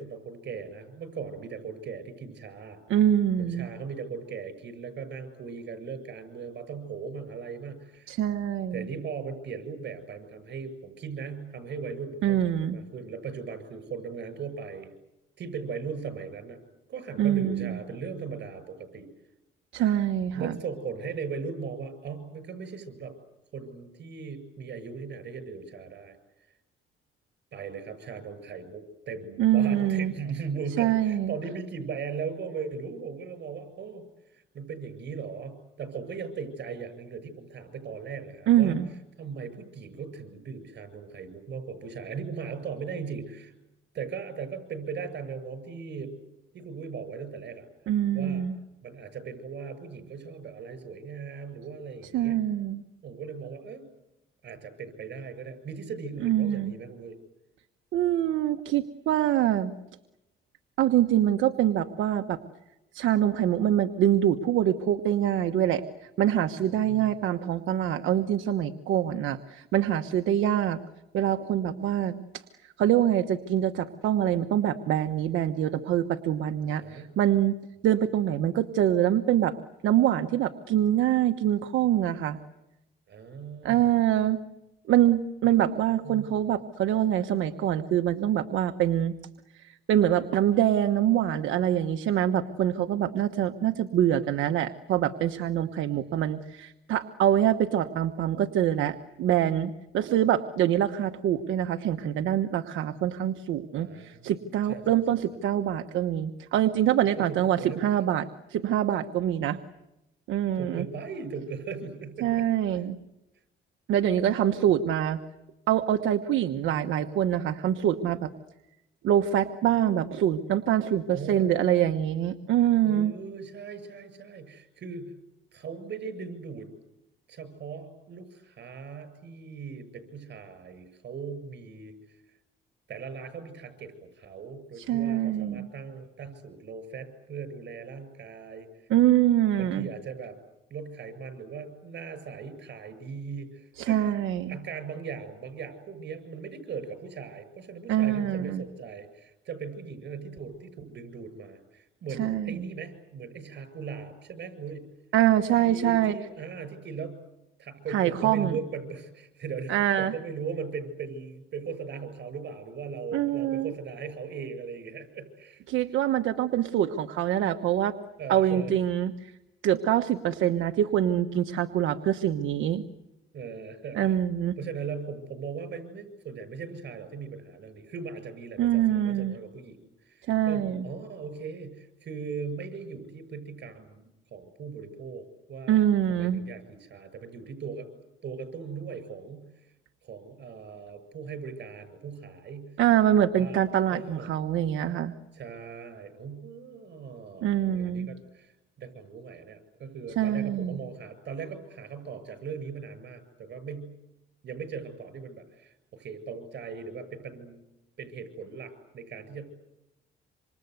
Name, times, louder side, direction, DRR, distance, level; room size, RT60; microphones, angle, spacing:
voice 1, 0.0-2.8 3.4-8.1 8.7-14.9 15.4-16.6 16.9-19.1 20.3-23.1 23.5-26.2 27.5-34.0 34.3-38.8 39.2-43.5 43.9-46.2 46.5-47.7 48.1-48.5 48.8-52.4 53.0-53.8 54.4-57.2 66.6-67.2 76.8-77.1 83.1-84.0 85.4-85.6 86.0-86.4 95.6-96.2 103.8-104.3 104.7-105.0 107.1-107.9 110.5-112.5 121.1-122.0 122.8-125.1 125.5-126.7 127.3-132.0 132.9-138.7 139.6-140.4 140.7-144.1 144.5-154.9 155.6-157.2 157.6-165.6 168.2-168.7 173.3-174.1 174.6-179.8 180.1-187.9 188.2-189.5 190.0-192.7 193.3-193.6 193.9-194.3 195.3-198.5 198.8-203.9 204.4-207.6 208.0-209.5, right 5 dB, 60° right, 11 dB, 7.4 m, -38 dB
voice 2, 2.9-3.7 8.1-8.9 12.2-12.8 17.2-17.8 19.7-20.5 29.4-30.1 30.8-31.3 38.5-38.9 47.9-48.6 52.1-52.8 56.2-56.7 57.9-59.7 60.8-62.4 62.9-70.8 71.1-72.2 72.6-77.5 77.8-79.5 79.8-82.4 83.6-84.4 84.9-89.1 89.5-109.6 110.3-110.8 112.2-113.0 113.9-115.2 115.7-118.3 119.0-123.1 134.8-135.7 138.9-139.9 143.8-144.6 147.9-148.6 152.2-152.7 155.1-156.1 157.9-158.5 159.7-160.1 163.1-163.7 165.7-167.9 168.3-169.3 169.6-172.8 173.9-174.5 178.6-179.3 180.3-180.9 185.7-186.4 192.8-195.1 197.4-198.1 200.2-200.8, right 11 dB, 80° right, 6 dB, 1.2 m, -25 dB
27.0 x 27.0 x 8.1 m, 0.94 s
cardioid pair, 90°, 20 cm